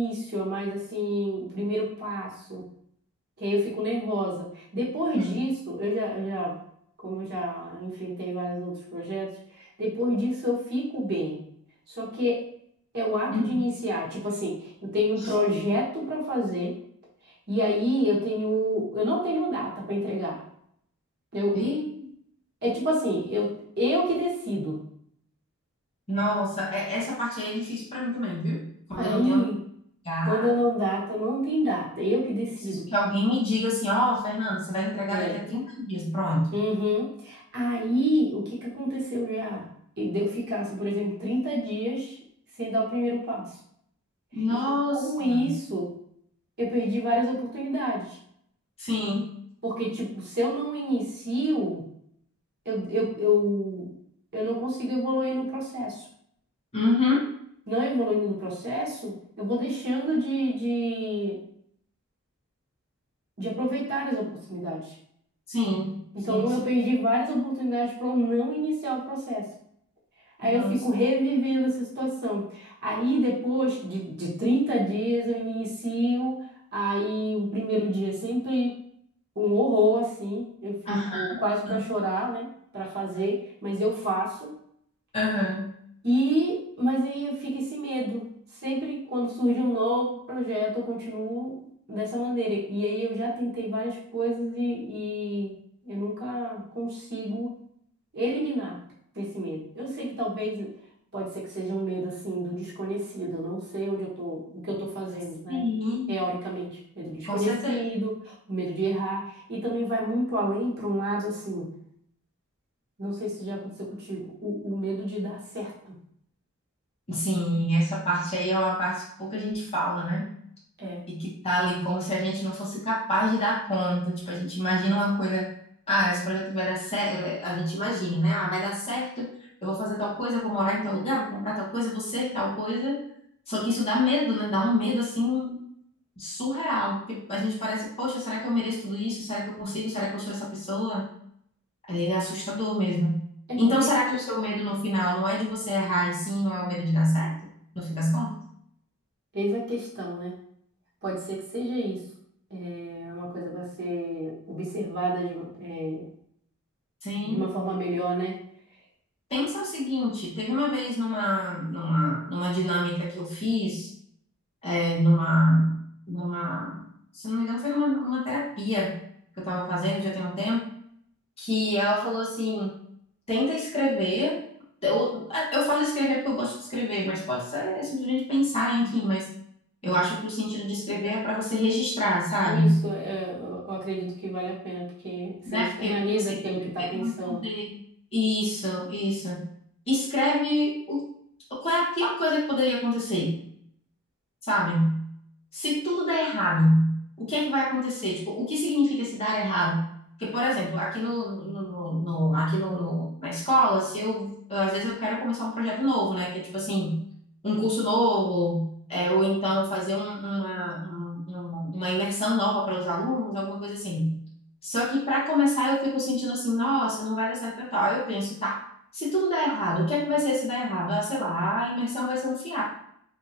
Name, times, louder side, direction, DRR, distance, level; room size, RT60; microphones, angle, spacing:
voice 1, 0.0-2.6 3.4-6.5 7.0-9.3 9.6-11.4 11.9-12.4 12.9-16.7 17.5-20.4 21.3-21.6 22.6-24.8 29.0-29.6 30.2-32.9 35.1-35.3 36.5-39.6 40.0-42.2 42.6-43.6 44.9-45.9 46.6-48.2 49.6-51.8 52.6-53.9 54.3-56.0 57.7-61.4 63.4-64.9 66.1-69.4 70.4-76.4 76.7-78.7 79.3-82.5 82.7-84.5 86.0-88.2 88.6-91.5 91.9-95.5 95.8-97.5 98.1-98.8 99.1-100.7 101.1-105.6 106.1-111.7 113.0-115.9 120.8-121.0 143.5-143.6 149.3-150.3 151.0-152.0 152.5-156.0 157.2-158.3 182.4-187.4, equal, 50° right, -5 dB, 1.1 m, -28 dB
voice 2, 13.3-13.6 21.5-22.1 26.1-28.6 28.9-29.4 30.0-30.6 32.7-36.5 44.3-45.5 48.8-49.3 56.7-57.2 65.5-66.6 70.4-70.8 80.9-81.2 81.7-81.8 85.1-85.7 105.5-106.1 107.2-107.8 117.1-120.3 121.1-125.5 125.9-129.3 129.6-133.0 133.5-135.5 136.2-141.0 141.9-143.2 143.6-147.3 147.7-148.4 157.0-157.4 159.3-163.9 164.6-165.8 166.1-166.8 167.1-168.9 169.4-170.6 171.4-172.7 173.3-174.4 174.8-179.3 179.8-182.8 185.5-186.3 186.9-187.8 188.1-189.4 189.9-191.0 191.5-193.3 194.4-195.0 195.5-199.8 200.2-207.0 207.4-214.1 214.6-218.6 218.9-222.6, left 1 dB, 30° left, -4 dB, 1.0 m, -26 dB
3.3 x 2.6 x 2.8 m, 0.66 s
head